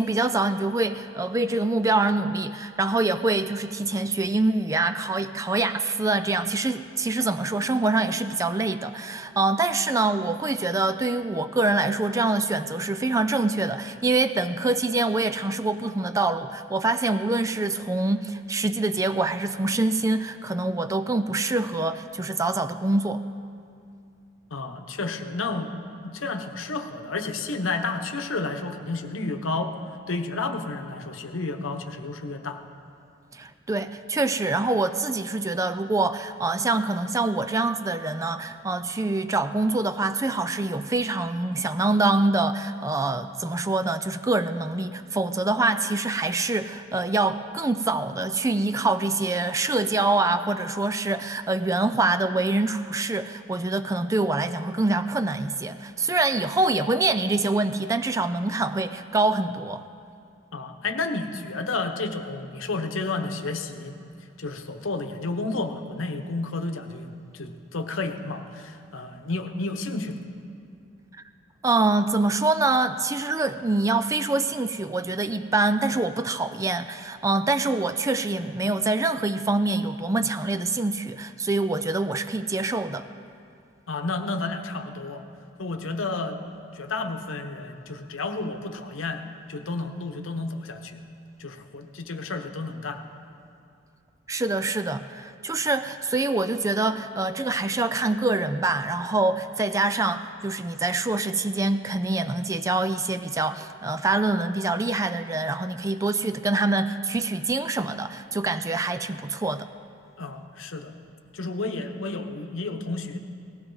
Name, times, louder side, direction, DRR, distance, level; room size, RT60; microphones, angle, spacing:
voice 1, 0.0-23.2 33.3-59.8 71.6-83.1 94.3-109.7, right 2 dB, 15° right, 11 dB, 0.3 m, -25 dB
voice 2, 24.5-25.7 26.0-29.7 30.1-32.6 60.5-63.9 64.4-70.2 83.9-85.2 85.6-86.4 86.7-91.0 91.4-93.0 110.2-110.9 111.3-113.2, left 3 dB, 85° left, 6 dB, 1.0 m, -31 dB
18.0 x 15.0 x 4.0 m, 2.4 s
head